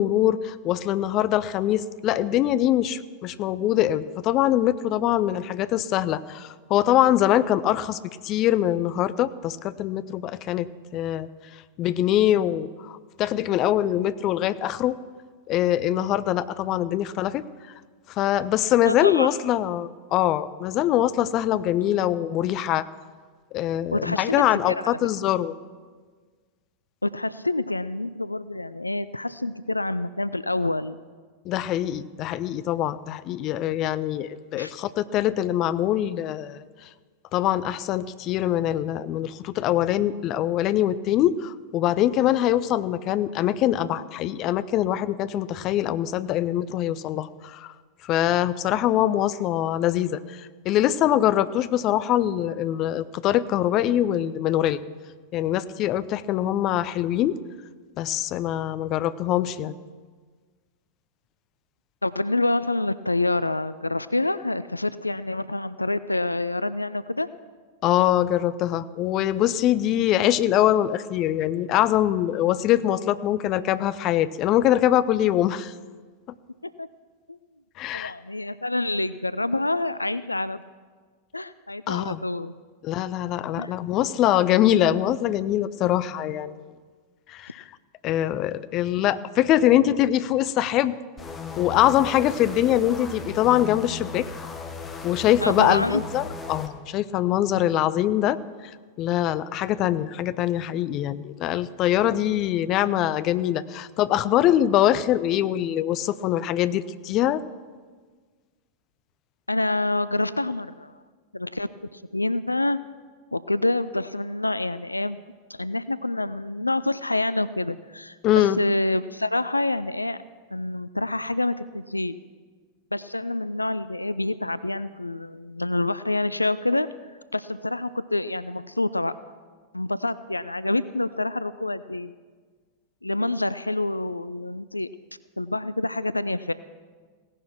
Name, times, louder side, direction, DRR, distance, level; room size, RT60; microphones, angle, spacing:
voice 1, 0.0-11.3 11.8-15.0 15.5-17.4 18.2-22.8 23.5-25.5 31.5-36.6 37.3-47.7 48.0-54.8 55.3-57.4 58.0-59.7 67.8-75.7 77.8-78.1 81.9-82.2 82.8-86.7 87.3-87.6 88.0-91.0 91.6-94.3 95.0-98.7 99.0-107.4 118.2-118.6, left 12 dB, 35° left, 15 dB, 0.6 m, -23 dB
voice 2, 18.8-19.3 23.9-24.9 27.0-31.0 34.6-34.7 62.0-67.3 76.6-76.9 77.3-77.4 77.9-80.6 81.3-82.5 83.6-83.7 95.4-96.0 109.5-111.0 111.3-112.8 113.3-115.2 115.5-120.2 120.5-122.2 122.9-126.9 127.3-129.4 129.7-132.1 133.0-134.9 135.4-136.5, left 2 dB, 85° left, 16 dB, 0.3 m, -27 dB
sound 1, 91.2-96.7, left 4 dB, 20° left, 1.3 m, -36 dB
17.0 x 11.0 x 5.9 m, 1.5 s
figure-of-eight pair, 90°, 0 cm